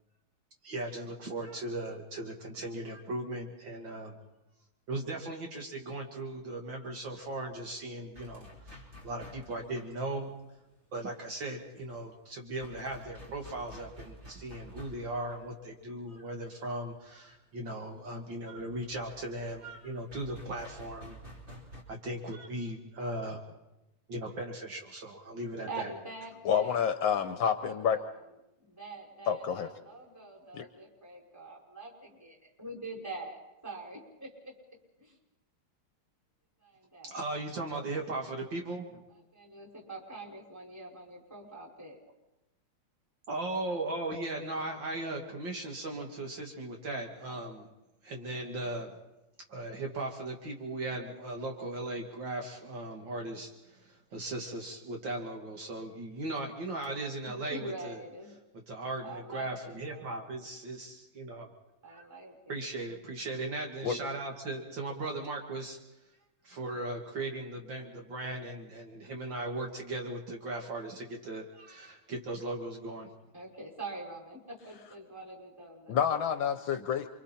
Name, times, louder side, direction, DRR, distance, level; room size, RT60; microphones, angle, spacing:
voice 1, 0.6-4.2 4.9-10.3 10.9-21.2 21.9-23.4 24.1-25.9 37.1-39.0 43.3-47.7 48.0-49.0 49.5-58.0 58.7-61.5 61.9-62.0 62.5-65.8 66.4-73.1, right 2 dB, 60° right, 1 dB, 2.6 m, -38 dB
sound 1, 7.1-21.8, equal, 30° right, 3.4 m, -52 dB
voice 2, 25.6-26.7 27.0-28.2 28.6-34.6 35.0-35.2 36.6-37.1 39.3-42.0 47.3-47.4 57.2-58.4 59.0-60.3 61.8-62.5 73.3-76.0, right 2 dB, 5° right, -4 dB, 5.8 m, -45 dB
voice 3, 26.4-28.0 29.3-29.7 30.5-30.7 63.8-63.9 75.9-77.1, left 8 dB, 70° left, 8 dB, 1.6 m, -28 dB
29.0 x 24.0 x 4.3 m, 0.97 s
omnidirectional pair, 2.3 m